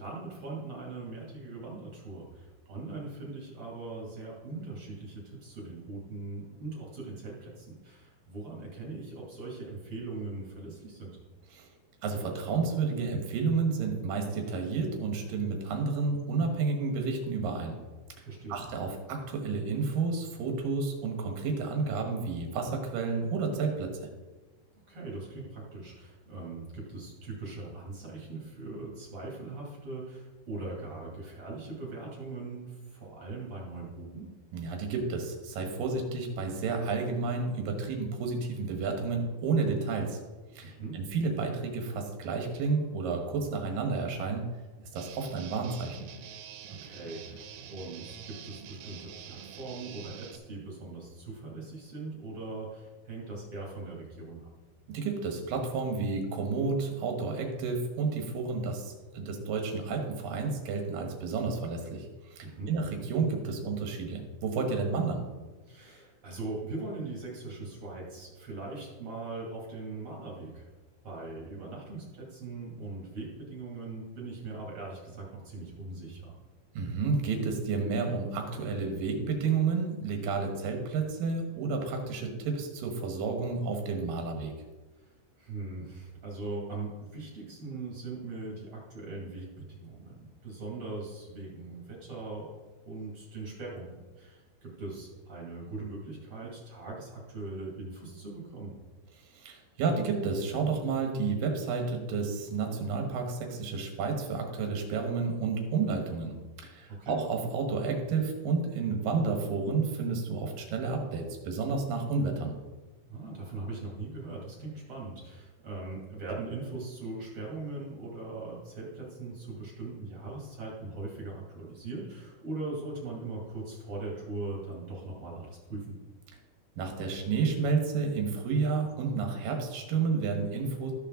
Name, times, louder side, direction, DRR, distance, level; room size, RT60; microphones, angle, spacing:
voice 1, 0.0-11.2 18.2-18.7 24.9-34.3 40.6-41.0 46.7-54.5 62.4-62.8 65.7-70.7 71.0-76.4 85.0-85.1 85.4-92.5 92.8-98.7 106.9-107.2 113.1-126.0, right 3 dB, 40° right, -3 dB, 2.3 m, -40 dB
voice 2, 12.0-17.8 18.5-23.9 34.5-40.2 40.5-44.4 44.9-46.0 54.9-65.2 76.7-84.5 99.3-106.4 106.6-112.5 126.8-130.9, right 4 dB, 65° right, 3 dB, 2.5 m, -31 dB
Guitar, 45.0-50.4, right 8 dB, 90° right, 3.1 m, -46 dB
14.5 x 6.6 x 3.8 m, 1.2 s
omnidirectional pair, 5.6 m